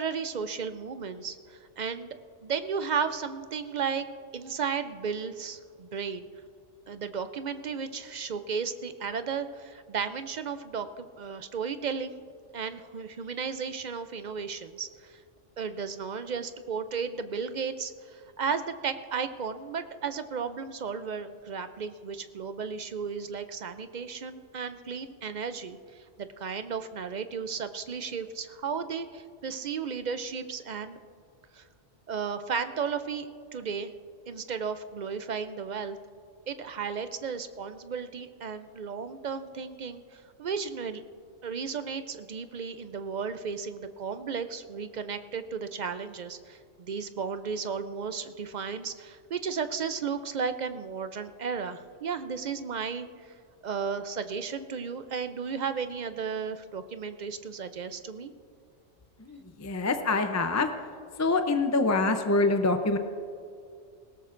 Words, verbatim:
contemporary social movements. And then you have something like Inside Bill's Brain, uh, the documentary which showcased the another dimension of docu- uh, storytelling and hu- humanization of innovations. It does not just portray the Bill Gates as the tech icon, but as a problem solver grappling which global issue is like sanitation and clean energy. That kind of narrative subtly shifts how they perceive leaderships and uh, Phanthology today, instead of glorifying the wealth, it highlights the responsibility and long term thinking which re- resonates deeply in the world facing the complex, reconnected to the challenges. These boundaries almost defines which success looks like in modern era. Yeah, this is my uh, suggestion to you. And do you have any other documentaries to suggest to me? Yes, I have. So, in the vast world of document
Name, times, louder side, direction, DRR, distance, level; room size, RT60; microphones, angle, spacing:
voice 1, 0.0-4.1 4.3-6.3 6.9-12.2 12.5-15.2 15.6-31.0 31.5-31.6 32.1-33.9 34.3-36.0 36.5-41.0 41.4-53.4 53.6-58.3, right 6 dB, 55° right, 10 dB, 0.5 m, -34 dB
voice 2, 59.2-60.7 61.2-63.0, left 3 dB, 20° left, 7 dB, 0.4 m, -25 dB
20.0 x 17.5 x 2.5 m, 2.3 s
omnidirectional pair, 1.2 m